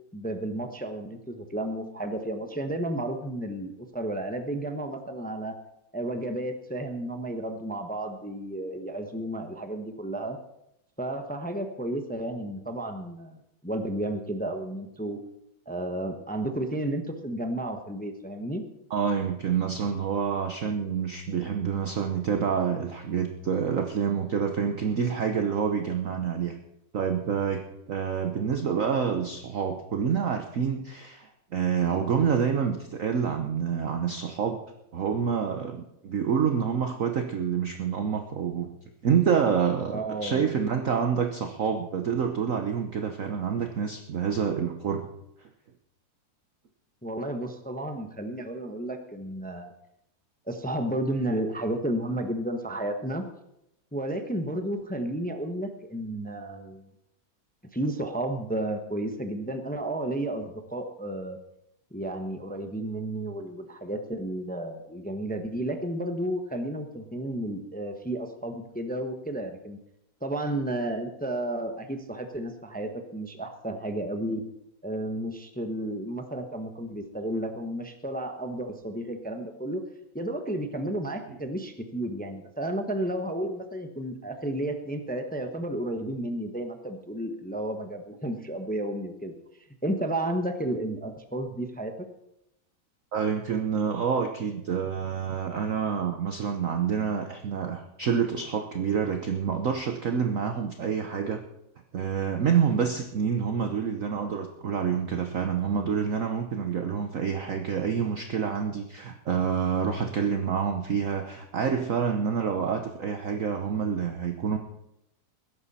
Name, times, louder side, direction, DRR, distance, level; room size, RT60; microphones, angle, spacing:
voice 1, 0.1-5.5 5.9-10.4 11.0-13.4 13.6-15.2 15.7-18.6 39.9-40.5 47.0-49.7 50.5-53.2 53.9-56.8 57.7-61.4 61.9-69.8 70.2-74.4 74.8-79.8 80.1-89.3 89.8-91.9, right 1 dB, 10° left, 6 dB, 0.6 m, -32 dB
voice 2, 18.9-26.5 26.9-34.6 34.9-38.7 39.0-45.1 93.1-101.4 101.9-114.6, right 7 dB, 50° right, 5 dB, 1.1 m, -27 dB
20.5 x 11.0 x 4.2 m, 0.82 s
omnidirectional pair, 2.1 m